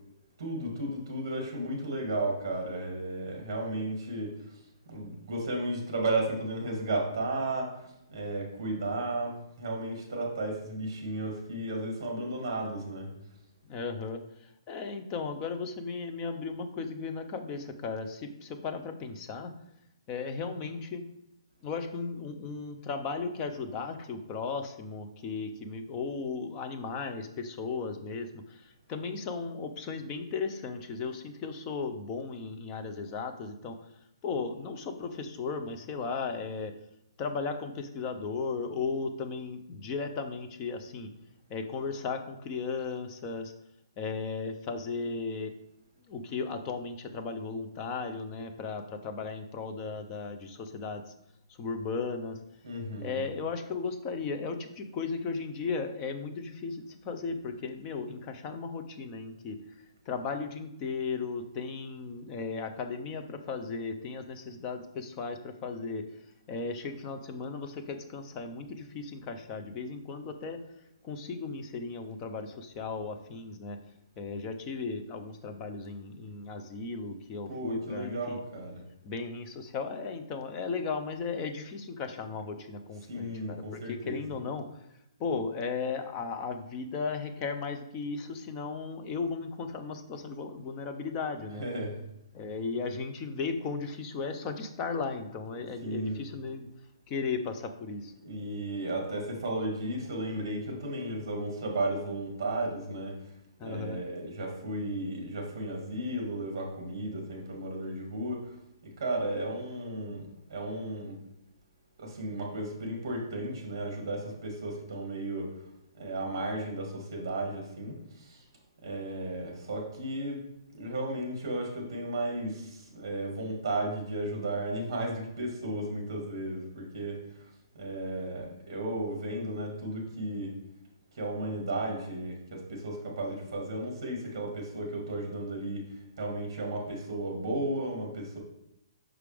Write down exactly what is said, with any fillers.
Tudo, tudo, tudo eu acho muito legal, cara. É, realmente gostaria muito de trabalhar assim, podendo resgatar, é, cuidar, realmente tratar esses bichinhos que às vezes são abandonados, né? Aham. É, então, agora você me, me abriu uma coisa que veio na cabeça, cara. Se, se eu parar pra pensar, é realmente, eu acho que um, um- um trabalho que ajudasse o próximo, que, que me- ou animais, pessoas mesmo, também são opções bem interessantes. Eu sinto que eu sou bom em, em áreas exatas, então, pô, não sou professor, mas sei lá, é, trabalhar como pesquisador ou também diretamente, assim, é, conversar com crianças, é, fazer o que atualmente é trabalho voluntário, né, para trabalhar em prol da, da- de sociedades suburbanas. É, Uhum. eu acho que eu gostaria. É o tipo de coisa que hoje em dia é muito difícil de se fazer, porque, meu, encaixar numa rotina em que trabalho o dia inteiro, tem é, academia para fazer, tem as necessidades pessoais para fazer, é, chega o final de semana você quer descansar, é muito difícil encaixar. De vez em quando até consigo me inserir em algum trabalho social ou afins, né? É, já tive alguns trabalhos em, em asilo que eu Pô, fui que para, enfim, legal, cara. bem social. É, então, é legal, mas é, é difícil encaixar numa rotina constante, Sim, cara, com porque querendo certeza. ou não, pô, é, a, a vida requer mais do que isso, senão eu vou me encontrar numa situação de vul- vulnerabilidade, né? É, É, e a gente vê quão difícil é só de estar lá, então é, é- é difícil sim. nem querer passar por isso. E até você falou disso, eu lembrei que eu também fiz alguns trabalhos voluntários, né? Aham. É, já fui, já fui em asilo, levar comida também para morador de rua. E cara, é um, é um, assim, uma coisa super importante, né? Ajudar essas pessoas que estão meio é, à margem da sociedade, assim. É, só que realmente eu acho que eu tenho mais é, vontade de ajudar animais do que pessoas muitas vezes, porque é, eu vendo, né, tudo que, que a humanidade, que as pessoas são capazes de fazer, eu não sei se aquela pessoa que eu estou ajudando ali realmente é uma pessoa boa, uma pessoa.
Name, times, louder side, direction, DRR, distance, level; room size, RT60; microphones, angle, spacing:
voice 1, 0.4-4.3 4.9-13.1 52.6-53.2 77.5-78.8 83.1-84.3 91.5-92.0 95.8-96.2 98.2-103.2 103.6-108.5 108.8-111.2 112.0-115.5 115.9-118.4 118.8-120.4 120.7-127.2 127.7-130.5 131.2-138.4, right 1 dB, 35° right, 1 dB, 1.8 m, -34 dB
voice 2, 13.6-19.5 20.1-21.0 21.6-33.8 34.2-36.7 37.2-41.1 41.5-43.5 44.0-45.5 46.1-51.0 51.6-52.4 53.0-59.6 60.1-66.0 66.5-70.6 71.0-73.8 74.2-78.4 79.0-84.7 85.2-91.6 92.3-96.7 97.1-98.1 103.6-104.0, left 4 dB, 15° left, 6 dB, 0.3 m, -36 dB
5.9 x 4.8 x 3.4 m, 0.81 s
hypercardioid pair, 175°, 3 cm